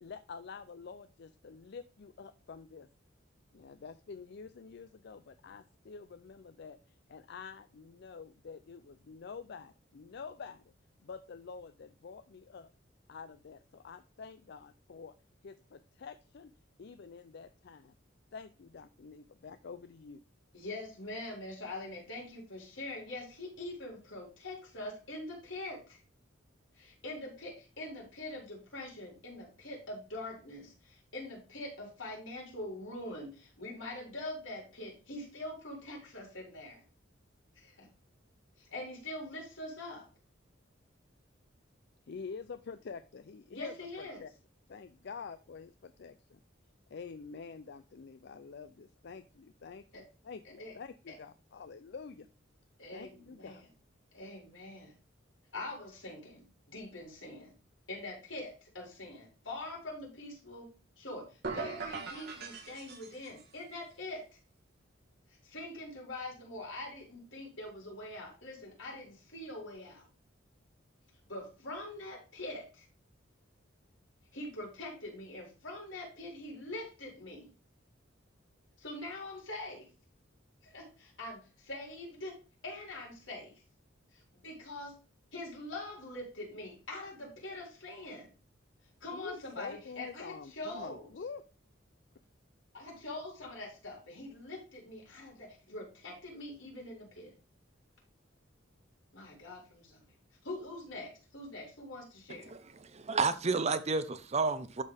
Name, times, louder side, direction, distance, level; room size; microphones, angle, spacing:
voice 1, 0.0-2.9 3.5-10.7 11.0-12.7 13.1-15.2 15.4-16.5 16.8-17.9 18.3-20.2 42.1-44.3 44.7-46.4 46.9-52.3 52.9-53.6 89.1-91.5, left 5 dB, 60° left, 0.4 m, -47 dB
voice 2, 20.5-26.0 26.7-36.8 37.5-37.9 38.6-40.1 43.5-44.2 49.9-50.0 50.6-50.7 52.8-53.6 54.1-54.9 55.5-57.5 57.9-60.7 61.0-64.3 65.3-70.1 71.3-72.9 74.3-77.5 78.8-79.9 80.6-82.3 82.6-83.5 84.1-84.9 85.3-88.3 89.0-91.1 92.7-97.3 99.1-100.0 100.4-102.5, left 2 dB, 85° left, 4.5 m, -44 dB
sound 1, 61.4-63.5, right 4 dB, 55° right, 1.4 m, -41 dB
voice 3, 102.4-104.8, right 4 dB, 35° right, 0.7 m, -31 dB
12.0 x 4.4 x 3.4 m
head